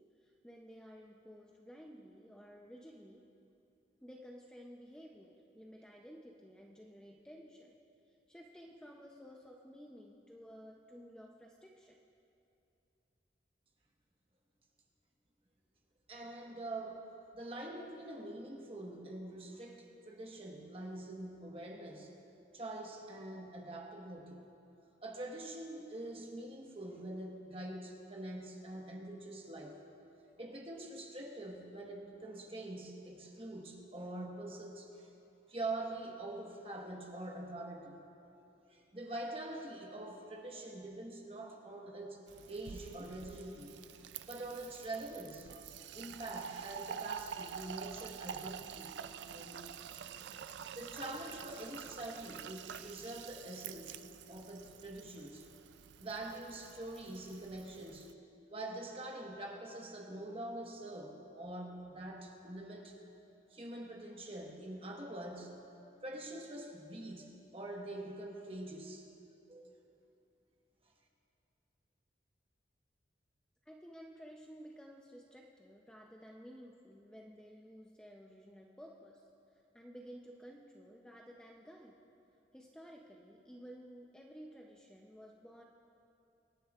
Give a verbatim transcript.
When they are imposed blindly or rigidly, they constrain behavior, limit identity, and generate tension, shifting from a source of meaning to a tool of restriction. And uh, the line between a meaningful and restricted tradition lies in awareness, choice, and adaptability. A tradition is meaningful when it guides, connects, and enriches life. It becomes restrictive when it constrains, excludes, or persists purely out of habit or authority. The vitality of tradition depends not on its age or rigidity, but on its relevance, impact, and capacity to nurture identity and meaning. The challenge for any society is to preserve the essence of its traditions, values, stories, and connections, while discarding practices that no longer serve or that limit human potential. In other words, traditions must breathe or they become cages. I think and tradition becomes restrictive rather than meaningful when they lose their original purpose and begin to control rather than guide. Historically, even every tradition was born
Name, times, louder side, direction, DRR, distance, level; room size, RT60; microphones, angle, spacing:
voice 1, 0.2-3.2 4.0-7.8 8.1-12.0 73.7-79.2 79.5-82.0 82.5-85.6, equal, 5° left, -1 dB, 0.5 m, -54 dB
voice 2, 16.1-17.0 17.3-22.1 22.5-24.4 25.0-29.8 30.4-35.1 35.5-38.0 38.7-42.2 42.5-45.5 45.9-49.6 50.7-54.0 54.3-55.4 56.0-58.1 58.5-62.9 63.5-65.6 66.0-69.1 69.5-69.7, right 1 dB, 30° right, 0 dB, 1.2 m, -45 dB
Fill (with liquid), 42.3-58.1, right 8 dB, 75° right, 0.4 m, -48 dB
24.5 x 10.0 x 2.4 m, 2.7 s
head